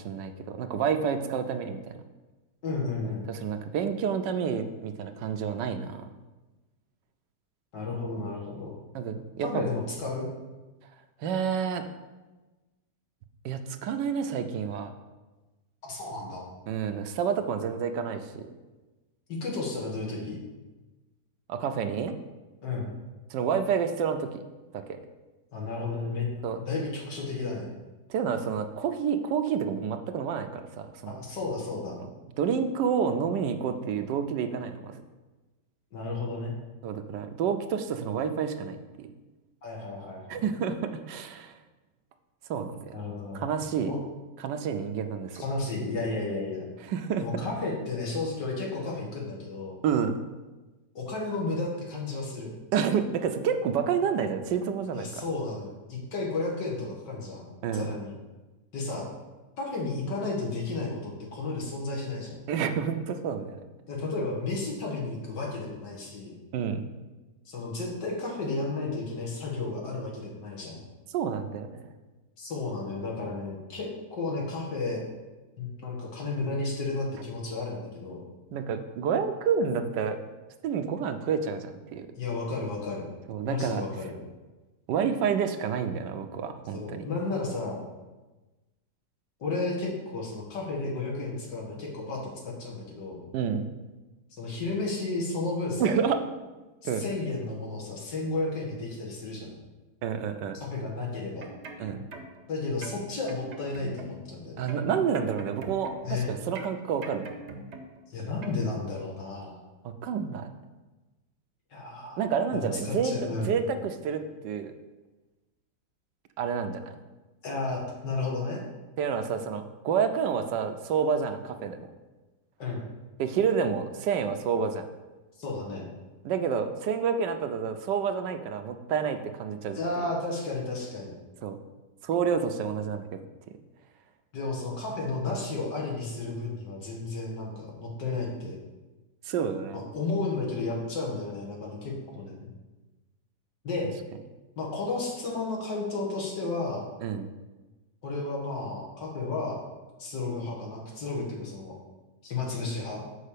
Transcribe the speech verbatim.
しれないけど、なんか Wi-Fi 使うためにみたいな。うんうんうん。そのなんか勉強のためにみたいな感じはないな。なるほど、なるほど。なんかやっぱ、タブレット使う？えー、いや、使わないね、最近は。あ、そうなんだ。うん、スタバとかも全然行かないし。行くとしたらどういう時？あ、カフェにうん。その Wi-Fi が必要な時だけ。あ、なるほどね。め、そう。だいぶ局所的だね。っていうのは、そのコーヒー、コーヒーとか僕全く飲まないからさ、そあ、の、そうだそうだ。ドリンクを飲みに行こうっていう動機で行かないの、まず。なるほどね。そうだから、動機としてはその Wi-Fi しかないっていう。はいはいはいはい。そうなんだよ。なるほどな。悲しい、も悲しい人間なんですよ。悲しい。いやいやいやいや。でもカフェってね、正直俺結構カフェ行くんだけど、うん。お金の無駄って感じはする。なんかさ、結構バカになんないじゃん。ちりつもじゃいや、ないか。そうなのよ。一回ごひゃくえんとかかかるじゃん。うん。ざらに。でさ、カフェに行かないとできないことってこの世に存在しないじゃん。本当そうなんだよね。で、例えば飯食べに行くわけでもないし、うん。その絶対カフェでやんないといけない作業があるわけでもないじゃん。そうなんだよね。そうなのよ。だからね、結構ね、カフェ、んなんか金無駄にしてるなって気持ちはあるんだけど、なんか、ごひゃくえんだったら、すでにご飯食えちゃうじゃんっていう。いや、わかるわかる。そう、だマジでから、わかる。Wi-Fi でしかないんだよな、僕は。本当そう。に。なんならさ、俺結構そのカフェでごひゃくえん使うの結構パッと使っちゃうんだけど、うん。その昼飯その分さ、うん。せんえんのものをさ、せんごひゃくえんにできたりするじゃん。うんうんうん。カフェがなければ。うん。だけど、そっちはもったいないと思っちゃうんだよあ、ね。な、なんでなんだろうね。僕も確かにそね。の感覚はわかる。いや、なんでなんだろうな。わかんない。いやなんかあれなー、でんじゃない、も使っちゃう。贅、贅うん。沢してるっていう、あれなんじゃないっいやー、なるほどね。ていうのはさ、その、ごひゃくえんはさ、相場じゃん、カフェでも。うん。で、昼でもせんえんは相場じゃん。そうだね。だけど、せんごひゃくえんになったらさ相場じゃないからもったいないって感じちゃうっていう。ああ、確かに確かに。そう。総量として同じなんだけどっていう。でもそのカフェのなしをありにする分には全然なんかもったいないって、そうだまあ、ね。思うんだけどやっちゃうんだよね。だから結構ね。で、確かに。まあ、この質問の回答としては、うん。俺はまあ、カフェはくつろぐ派かな。くつろぐっていうかその、暇つぶし派。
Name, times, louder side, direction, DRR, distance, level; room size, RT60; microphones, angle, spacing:
voice 1, 0.0-1.9 3.3-6.1 8.2-8.3 8.9-9.6 11.2-11.8 13.4-14.9 16.7-18.5 21.5-22.1 23.3-24.4 24.7-25.0 26.4-26.6 28.1-31.2 32.4-35.0 36.8-39.1 40.3-41.5 42.5-42.9 43.3-43.9 44.4-45.4 46.8-47.3 49.8-50.2 52.7-55.2 57.6-57.9 62.5-63.6 66.5-66.8 71.1-71.9 78.5-80.2 80.6-82.1 83.3-83.8 84.9-87.0 93.3-93.7 95.8-96.2 96.8-97.0 100.0-100.6 101.8-102.0 104.6-107.3 109.8-110.5 112.2-114.7 116.4-116.9 119.0-121.8 123.2-124.9 126.2-129.8 131.4-131.6 132.0-133.2 139.2-139.9 147.0-147.3, right 7 dB, 85° right, 8 dB, 1.3 m, -29 dB
voice 2, 2.6-3.3 7.7-8.8 9.4-10.3 15.8-16.5 19.3-20.4 22.6-23.0 25.5-26.3 26.7-27.7 31.1-32.0 35.9-36.6 39.6-40.4 42.9-43.5 43.9-44.0 45.4-46.7 47.2-49.8 50.9-52.5 54.9-58.1 58.7-59.1 59.6-62.4 63.9-66.4 67.5-70.8 72.4-75.1 75.6-78.2 82.2-83.0 83.5-84.2 86.7-87.8 89.4-93.2 94.3-96.0 96.8-99.6 100.5-101.5 102.5-104.7 106.0-106.3 108.1-109.6 111.7-112.2 112.5-113.6 117.4-118.6 122.6-122.9 125.4-125.9 129.7-131.1 134.3-138.5 139.7-142.5 143.6-143.9 144.6-146.9 148.0-149.6 150.0-151.8 152.2-153.0, left 3 dB, 80° left, -2 dB, 2.3 m, -33 dB
sound 1, 101.2-102.5 102.8-104.3 104.7-106.2 106.5-108.1 108.4-108.6, right 3 dB, 50° right, 1.0 m, -43 dB
6.4 x 4.8 x 6.7 m, 1.2 s
omnidirectional pair, 1.9 m